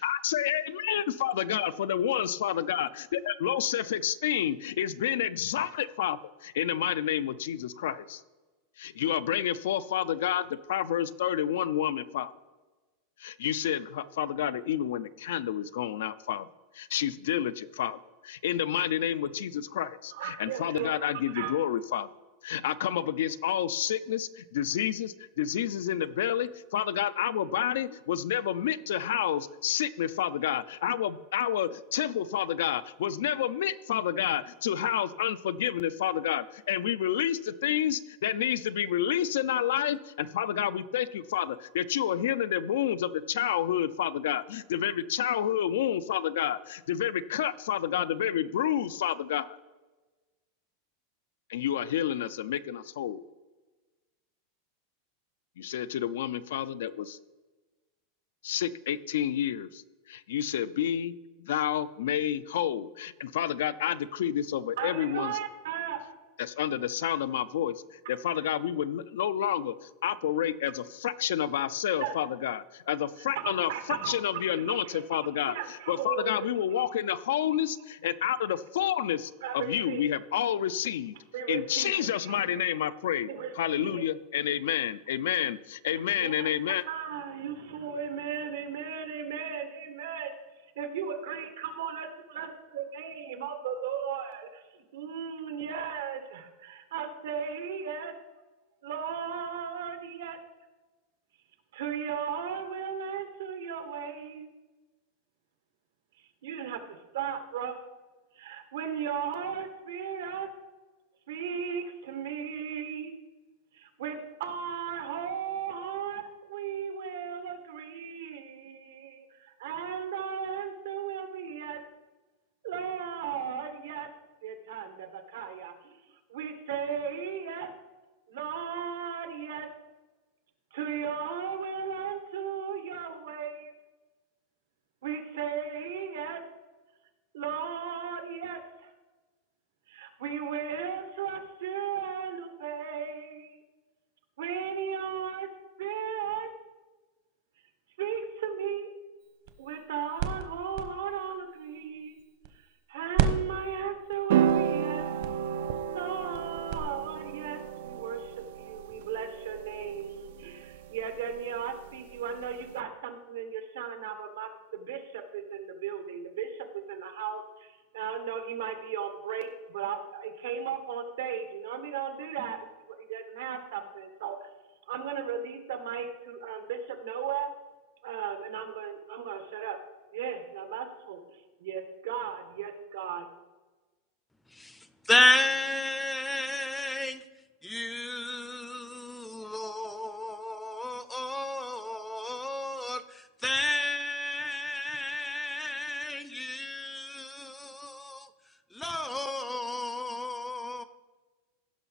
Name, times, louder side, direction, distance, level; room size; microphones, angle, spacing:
voice 1, 0.0-2.9 3.3-8.2 8.8-12.3 13.2-16.5 16.7-18.0 18.2-22.1 22.4-49.6 51.5-53.2 55.6-57.2 58.4-59.8 60.1-61.1 61.4-65.4 66.4-81.2 81.5-83.3 83.6-86.8, left 10 dB, 90° left, 0.4 m, -29 dB
voice 2, 20.1-20.9 21.3-21.5 64.8-66.0 72.0-72.1 73.2-76.5 79.4-80.0 81.3-82.6 83.3-84.0 86.0-86.5 86.9-90.3 90.7-94.6 94.9-98.1 98.8-100.4 101.7-104.5 106.4-107.8 108.3-110.5 111.3-113.2 113.7-121.8 122.6-124.1 124.4-126.0 126.3-127.7 128.3-129.7 130.7-133.7 135.0-136.4 137.3-138.9 139.9-143.6 144.4-145.5 145.8-146.5 148.0-148.9 149.6-152.2 152.9-155.0 155.9-174.5 174.9-177.5 178.0-179.8 180.1-181.2 181.6-183.2, right 8 dB, 90° right, 1.5 m, -36 dB
sound 1, 149.2-152.8 153.1-156.8, right 8 dB, 55° right, 1.0 m, -34 dB
sound 2, 154.3-162.7, right 9 dB, 70° right, 0.4 m, -32 dB
voice 3, 184.5-187.2 187.6-198.3 198.7-200.8, left 2 dB, 5° left, 0.5 m, -31 dB
15.5 x 6.0 x 4.1 m
supercardioid pair, 170°, 0 cm